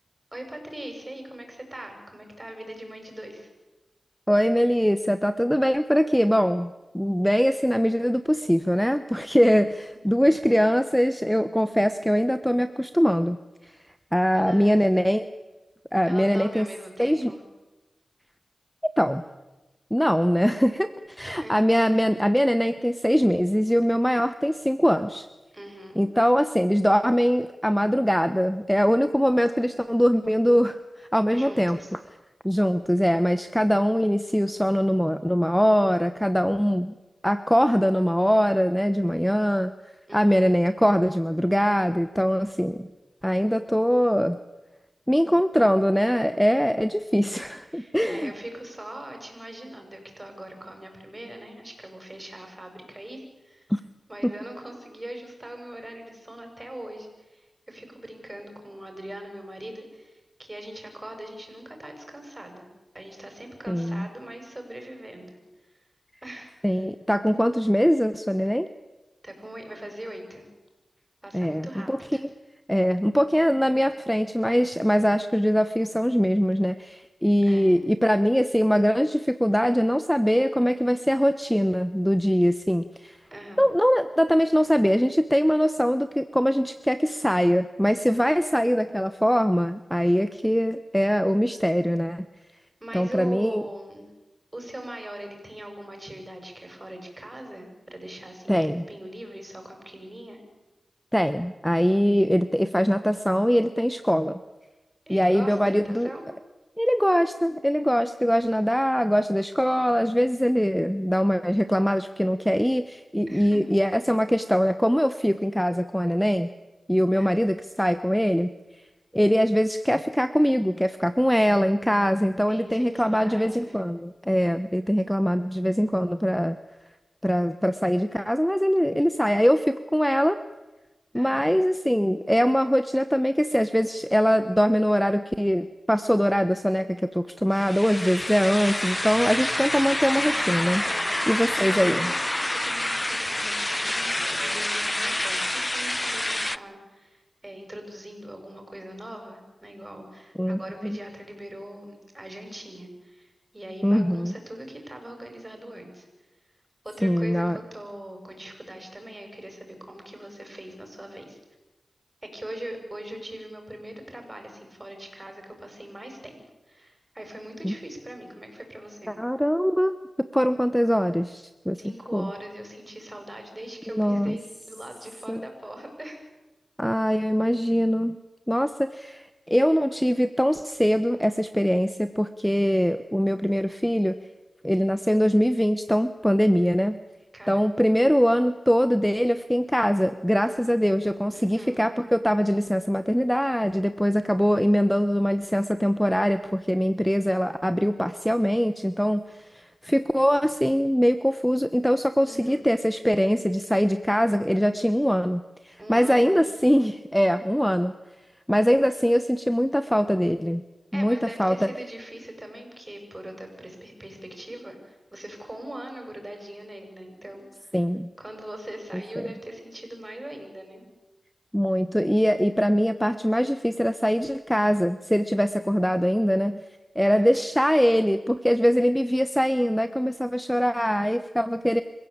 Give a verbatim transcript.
Oi, Patrícia, e aí, como é que você tá? Como é que tá a vida de mãe de dois? Oi, Melissa, tá tudo bem por aqui? Bom, bem assim na medida do possível, né? Porque duas crianças, eu confesso que eu ainda estou me acostumando. A minha Elas, neném, a minha elas neném dormem tem ao mesmo seis. tempo? Então, não, né? A minha, minha- a minha neném tem seis meses e o meu maior tem cinco anos. Uhum. Então, assim, eles dormem à madrugada. É o único momento que eles estão dormindo ao mesmo tempo. Juntos. Juntos, é, mas cada um inicia o sono numa, numa hora, cada um acorda numa hora, né, de manhã. A minha Uhum. neném acorda de madrugada, então, assim, ainda tô me encontrando, né? É, é difícil. É, eu fico só te imaginando, eu que tô agora com a minha primeira, né? Acho que eu vou fechar a fábrica aí, mas eu não consegui ajustar o meu horário de sono até hoje. Eu fico brincando com o Adriano, meu marido, que a gente acorda, a gente nunca tá descansado. A gente tá sempre Sim, cansado, mas sobrevivendo. sim. Tá com quantos meses a sua neném? Tá com oito, vai fazer oito. Passa É, muito um rápido. pouquinho, é, um pouquinho na minha frente, mas, mas acho que os desafios são os mesmos, né? E, É. e para mim, assim, uma grande dificuldade é não saber como é que vai ser a rotina do dia, assim. Aham. Não, não exatamente não saber, a gente tem uma noção do que, como a gente quer que saia, mas se vai sair daquela forma, aí é que é o mistério, né? Então, Mas para mim, o, o seu maior, ele tem alguma atividade que é fora de casa? Pra deixar assim um tem. tempinho livre só com a pequenininha? Tem. Aí ele, te- ele faz natação e ele tem escola. E Ele aí meu gosta de marido, natação? ele gosta, ele gosta, ele gosta de nadar, gosta da escola. Às vezes ele dá umas reclamadas porque não quer ir. E, e- e essa é uma questão, né? Como eu fico em casa com a neném e o meu marido que sai com ele, ele às vezes quer ficar comigo, quer ficar com ela em casa. Então ele Sim, tem sente reclamado de vez saudade, em né? quando. É, ele tem reclamado de vez em quando para para sair de casa, mas ele, ele sai. Aí eu fico com ela. Aham. Mas, assim, é uma rotina também que, assim, às vezes ela dorme no horário que passou do horário da soneca que eu tô acostumada, ou às vezes é antes. Então, a gente tenta manter uma rotina, né? E vocês É, aí? eu também acho importante sim, às vezes é desgastante, principalmente quando a gente tá é, introduzindo alguma coisa nova, né? Igual agora o Uhum, pediatra liberou a jantinha. E aí bagunça uhum, tudo que estava organizado antes. Outra sim, coisa que eu na- tô com dificuldade também, aí eu queria saber como que você fez na sua vez. É que hoje, hoje eu tive o meu primeiro trabalho, assim, fora de casa, que eu passei mais tempo. Aí foi muito difícil pra mim. Como é que foi pra você? Caramba! Foram quantas horas que você Cinco ficou? horas eu senti saudade desde que eu pisei do lado de fora Nossa! da porta. Ai, eu imagino. Nossa, eu não tive tão cedo essa experiência, porque o meu primeiro filho, ele nasceu em dois mil e vinte, então pandemia, né? Então, o Caramba. primeiro ano todo dele eu fiquei em casa, graças a Deus. Eu consegui Uhum. ficar porque eu estava de licença maternidade, depois acabou emendando uma licença temporária, porque minha empresa ela abriu parcialmente, então ficou assim meio confuso. Então, eu só consegui ter Uhum. essa experiência de sair de casa, ele já tinha um ano. Um Mas ainda ano? assim, é, um ano. Mas ainda assim eu senti muita falta dele. É, mas Muita deve ter falta. sido difícil também, porque por outra perspe- perspectiva, você ficou um ano grudadinha nele, né? Então, Sim, quando você sim, saiu, deve sim. ter sentido mais ainda, né? Muito. E, e para mim a parte mais difícil era sair de casa, se ele tivesse acordado ainda, né? Era Aham. deixar ele, porque às vezes ele me via saindo, aí começava a chorar, aí ficava querendo.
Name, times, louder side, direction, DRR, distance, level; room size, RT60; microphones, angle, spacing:
voice 1, 0.3-3.5 9.9-10.1 14.3-14.8 16.1-17.4 21.2-21.6 22.0-22.1 25.5-26.0 31.3-31.9 40.1-40.5 47.7-53.7 54.1-62.7 62.9-65.4 65.6-65.7 66.2-66.8 69.2-70.5 71.2-72.2 77.5-77.8 83.3-83.7 92.8-94.1 94.5-100.4 105.1-106.3 113.3-113.7 117.1-117.4 122.5-123.8 131.1-131.4 140.8-156.1 156.8-161.4 162.2-166.4 166.7-169.1 171.8-176.2 187.3-187.9 191.3-191.8 202.3-202.6 205.8-206.4 210.9-217.8 218.2-220.8 227.0-227.4, right 1 dB, 25° right, 4 dB, 7.3 m, -41 dB
voice 2, 4.3-13.8 14.1-15.2 15.9-16.7 17.0-17.3 19.0-19.2 19.9-25.3 26.0-31.8 32.4-36.9 37.2-39.7 40.1-42.9 43.2-44.4 45.1-48.3 53.7-53.8 54.2-54.3 63.7-64.1 66.6-68.7 71.3-72.3 72.7-83.2 83.6-92.3 92.9-93.6 98.5-98.8 101.1-104.4 105.1-106.1 106.8-116.5 116.9-118.5 119.1-126.6 127.2-130.4 131.1-140.8 141.3-142.1 150.4-151.0 153.8-154.3 157.0-157.6 167.6-167.7 169.1-171.8 172.1-172.3 173.9-174.4 175.3-175.4 176.8-178.2 178.5-184.1 184.6-187.0 187.5-207.9 208.5-210.6 210.9-211.7 217.7-218.1 219.2-219.3 221.5-226.6 226.9-231.8, equal, 5° left, 11 dB, 1.0 m, -22 dB
sound 1, 137.5-146.6, left 1 dB, 20° left, 0.7 m, -28 dB
27.0 x 16.0 x 8.8 m, 1.1 s
cardioid pair, 50°, 0 cm